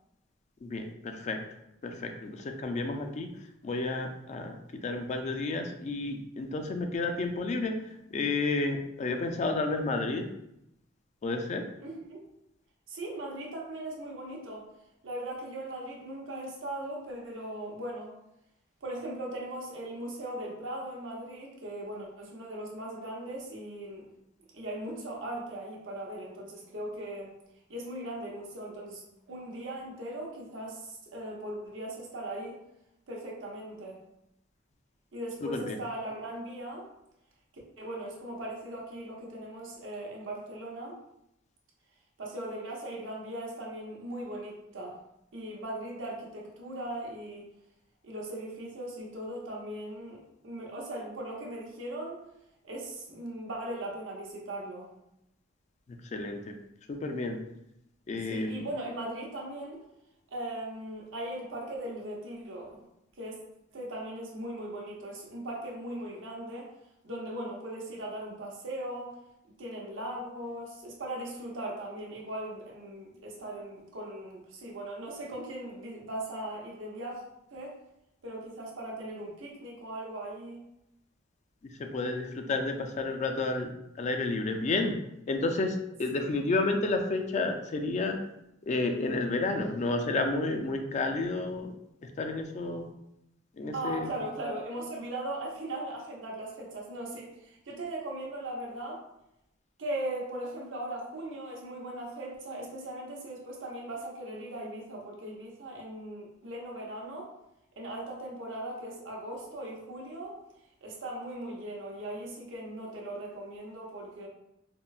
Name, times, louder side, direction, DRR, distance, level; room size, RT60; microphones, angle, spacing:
voice 1, 0.6-1.4 1.8-3.3 3.6-7.7 8.1-10.2 11.2-11.6 35.4-35.8 56.1-56.6 56.9-57.4 58.1-58.7 81.6-83.7 84.0-85.0 85.3-88.2 88.6-91.7 92.0-92.9 93.6-94.1, left 3 dB, 40° left, 5 dB, 0.3 m, -31 dB
voice 2, 11.8-12.2 12.9-14.7 15.0-18.1 18.8-24.1 24.5-27.4 27.7-32.6 33.1-34.0 35.1-36.9 37.8-41.0 42.2-45.0 45.3-47.5 48.0-52.2 52.6-54.9 58.2-59.8 60.3-62.8 63.2-63.4 63.7-66.7 67.0-69.1 69.6-77.2 77.5-77.8 78.2-80.6 86.2-86.3 93.7-99.0 99.8-107.3 107.8-110.4 110.8-114.3, right 1 dB, 85° right, -2 dB, 0.8 m, -39 dB
3.7 x 2.0 x 2.3 m, 0.83 s
head